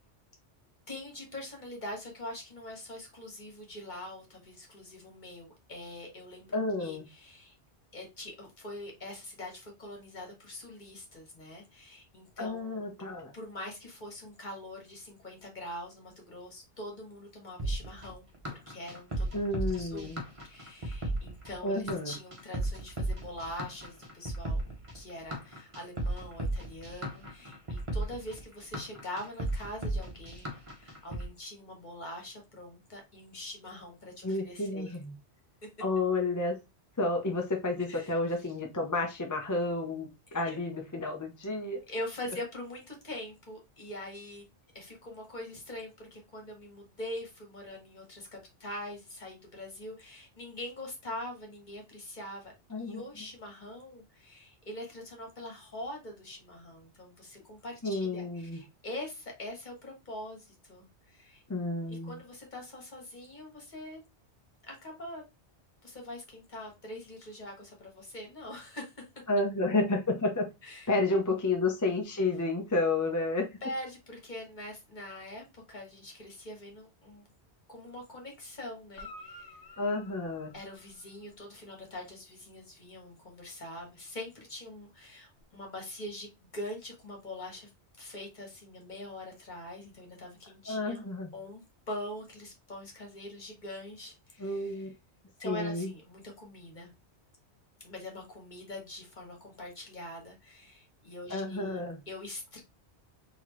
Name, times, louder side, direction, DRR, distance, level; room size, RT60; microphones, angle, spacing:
voice 1, 0.9-7.5 7.9-12.8 13.3-20.1 20.4-24.6 24.9-35.0 35.6-35.7 37.9-38.1 40.3-40.6 41.9-44.4 44.7-61.4 61.9-64.0 64.7-65.2 65.8-69.0 70.6-71.2 73.6-77.3 77.7-79.6 80.5-87.7 88.0-91.0 91.3-94.9 95.4-96.9 97.8-102.6, left 1 dB, 40° left, 1 dB, 1.6 m, -43 dB
voice 2, 6.5-7.1 12.4-13.3 19.3-20.2 21.6-22.1 34.2-35.1 35.8-36.6 37.0-41.8 52.7-53.0 57.8-58.6 61.5-62.2 69.3-70.4 70.9-73.5 79.8-80.5 90.7-91.4 94.4-94.9 95.4-95.9 101.3-102.0, left 2 dB, 20° left, 2 dB, 0.5 m, -31 dB
sound 1, 17.6-31.2, right 1 dB, 30° right, 1.1 m, -35 dB
Guitar, 78.9-81.5 85.3-85.4, left 2 dB, 80° left, 1.1 m, -50 dB
4.2 x 2.9 x 3.0 m, 0.24 s
omnidirectional pair, 1.2 m